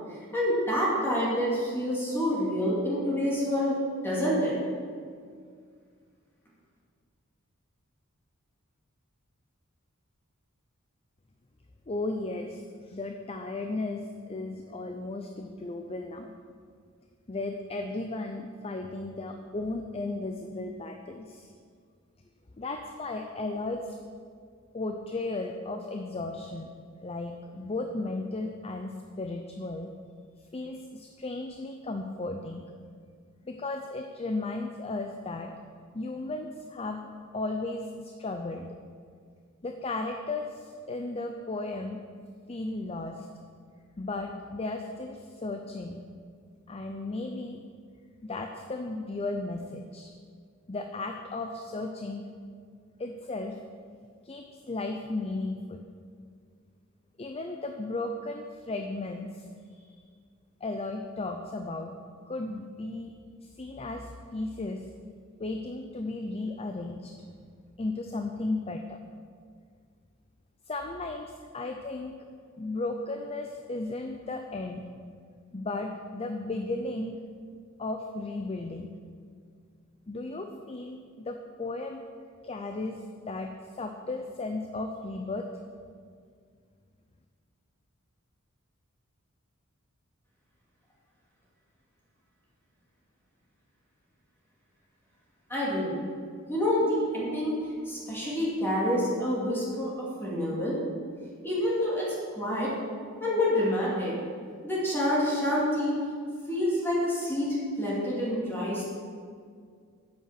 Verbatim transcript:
And that tiredness feels so real in today's world, doesn't it? Oh, yes, the tiredness is almost global now, with everyone fighting their own invisible battles. That's why Eloy's portrayal of exhaustion, like both mental and spiritual, feels strangely comforting because it reminds us that humans have always struggled. The characters in the poem feel lost, but they are still searching, and maybe that's the real message. The act of searching itself keeps life meaningful. Even the broken fragments Eloy talks about could be seen as pieces waiting to be rearranged into something better. Sometimes I think brokenness isn't the end, but the beginning of rebuilding. Do you feel the poem carries that subtle sense of rebirth? I do. You know, the ending especially carries a whisper of renewal, even though it's quiet and not dramatic. The chant Shanti feels like a seed planted in dry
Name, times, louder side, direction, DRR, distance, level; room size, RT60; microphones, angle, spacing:
voice 1, 0.3-3.8 4.0-4.5 95.5-95.9 96.5-97.6 97.9-100.8 101.4-102.1 102.4-102.7 103.2-104.1 104.6-106.0 106.5-108.8, left 1 dB, 10° left, -7 dB, 2.6 m, -27 dB
voice 2, 11.9-14.0 14.3-16.3 17.3-21.5 22.6-24.0 24.7-26.7 27.0-29.9 30.5-32.6 33.5-35.5 35.9-37.0 37.3-38.7 39.6-42.0 42.5-43.3 44.0-46.0 46.7-47.6 48.2-50.1 50.7-52.3 53.0-53.6 54.2-55.8 57.2-59.4 60.6-61.9 62.3-63.1 63.6-64.8 65.4-67.1 67.8-69.0 70.7-72.2 72.6-74.8 75.5-77.2 77.8-78.9 80.1-82.0 82.4-85.5, left 2 dB, 30° left, 4 dB, 0.5 m, -35 dB
9.5 x 8.4 x 5.9 m, 2.1 s
head